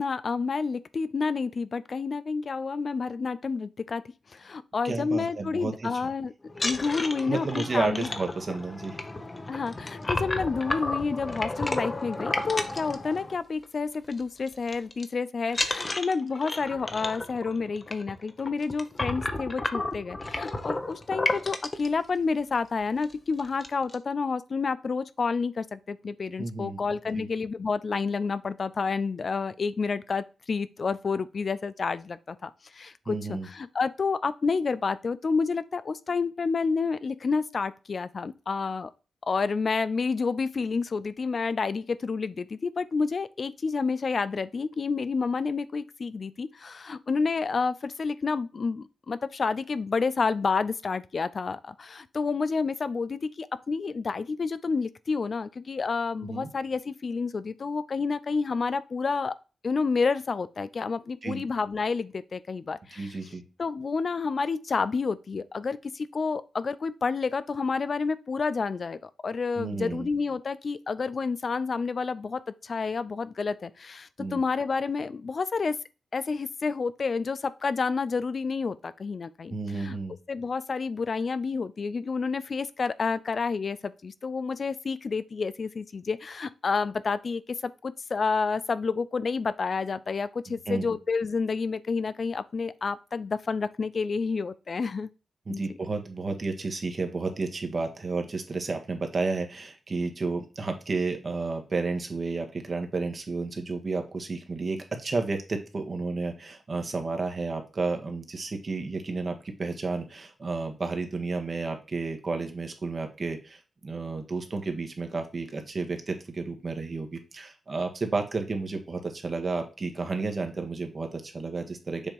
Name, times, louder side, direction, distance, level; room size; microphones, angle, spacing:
voice 1, 0.0-4.0 4.3-6.3 6.6-8.1 9.5-38.9 39.3-59.4 59.6-63.2 63.6-75.8 76.1-80.0 80.3-95.1 95.5-95.8, left 4 dB, 60° left, 0.4 m, -29 dB
voice 2, 4.8-5.9 7.3-9.1 26.4-26.8 27.2-27.3 33.1-33.5 56.2-56.5 61.2-61.4 63.0-63.4 69.6-70.1 74.2-74.4 79.5-80.1 90.7-90.9 95.5-122.1, right 3 dB, 50° right, 1.5 m, -32 dB
sound 1, 6.5-13.6 13.9-14.2 14.5-15.0 15.5-21.9 22.5-22.6 23.0-23.1 23.4-24.0, left 2 dB, 35° left, 1.0 m, -32 dB
7.2 x 2.9 x 5.2 m
cardioid pair, 45°, 0 cm